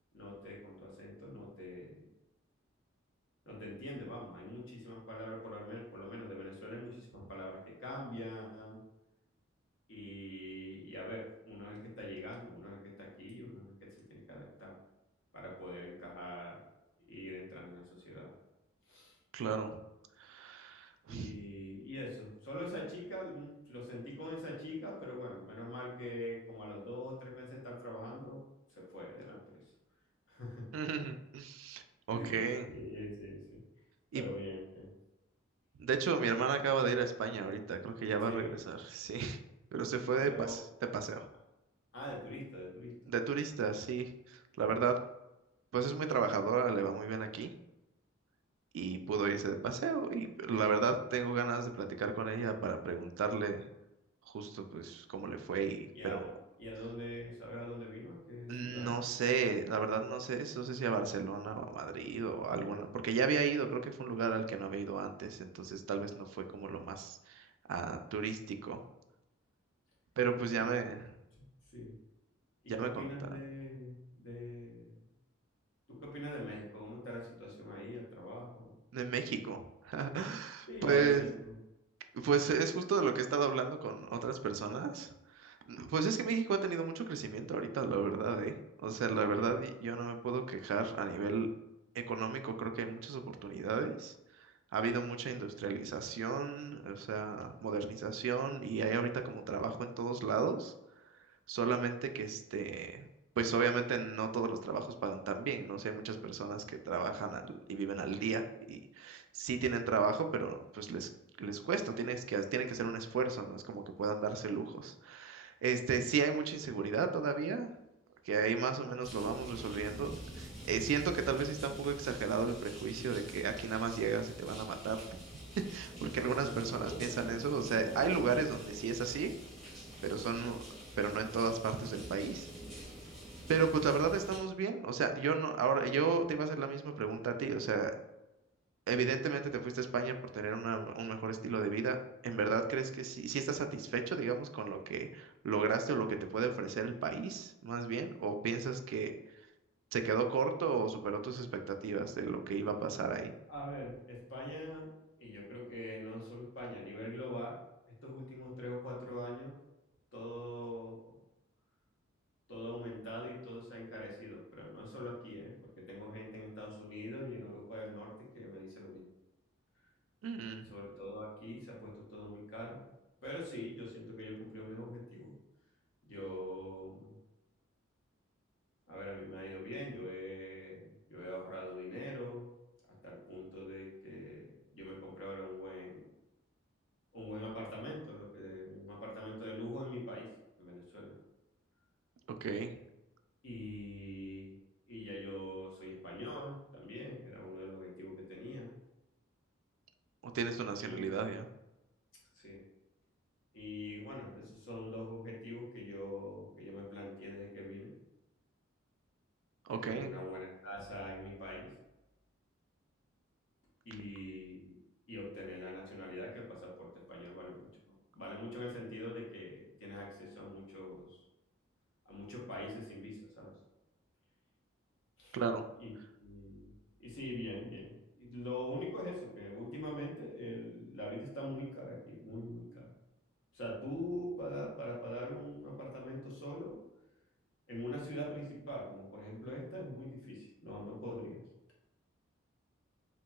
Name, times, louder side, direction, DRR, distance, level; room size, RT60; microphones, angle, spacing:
voice 1, 0.1-2.1 3.5-8.8 9.9-13.7 14.1-14.7 15.3-16.6 17.1-18.3 18.9-19.1 21.1-28.4 28.7-29.6 30.3-30.7 32.1-33.6 34.1-34.9 38.2-38.6 40.3-40.6 41.9-43.1 55.9-56.3 56.6-59.0 70.4-70.6 71.7-71.9 72.6-75.0 75.9-78.7 80.7-81.5 89.3-89.6 126.4-126.6 153.5-154.9 155.2-157.6 158.0-159.5 160.1-161.0 162.5-169.0 170.6-172.8 173.2-175.3 176.0-177.1 178.9-182.5 183.0-186.1 187.1-190.3 190.6-191.1 193.4-194.6 194.9-198.7 200.9-201.1 202.3-202.6 203.5-207.9 209.7-211.7 213.8-214.8 215.1-221.2 222.0-223.5 225.2-225.4 225.8-225.9 226.2-226.7 227.0-232.9 233.5-236.8 237.7-241.4, left 1 dB, 70° left, -3 dB, 1.0 m, -44 dB
voice 2, 19.3-19.8 20.2-21.3 30.7-31.8 32.1-32.8 34.1-34.2 35.8-39.4 39.7-40.6 40.9-41.3 43.1-45.0 45.7-47.5 48.7-53.6 54.3-56.3 58.5-68.8 70.2-71.0 72.7-73.1 78.9-81.3 82.1-85.1 85.4-91.5 92.1-94.1 94.7-100.7 101.5-103.1 103.4-107.4 107.7-111.1 111.4-117.7 118.3-125.1 125.7-129.3 130.0-130.6 131.0-132.5 133.5-138.0 138.9-142.0 142.2-149.1 149.9-153.3 170.2-170.7 192.4-192.7 200.2-201.5 209.7-210.1 225.3-225.6, right 5 dB, 80° right, 9 dB, 0.3 m, -34 dB
sound 1, 119.0-134.4, equal, ahead, 0.7 m, -47 dB
2.8 x 2.8 x 2.3 m, 0.93 s
head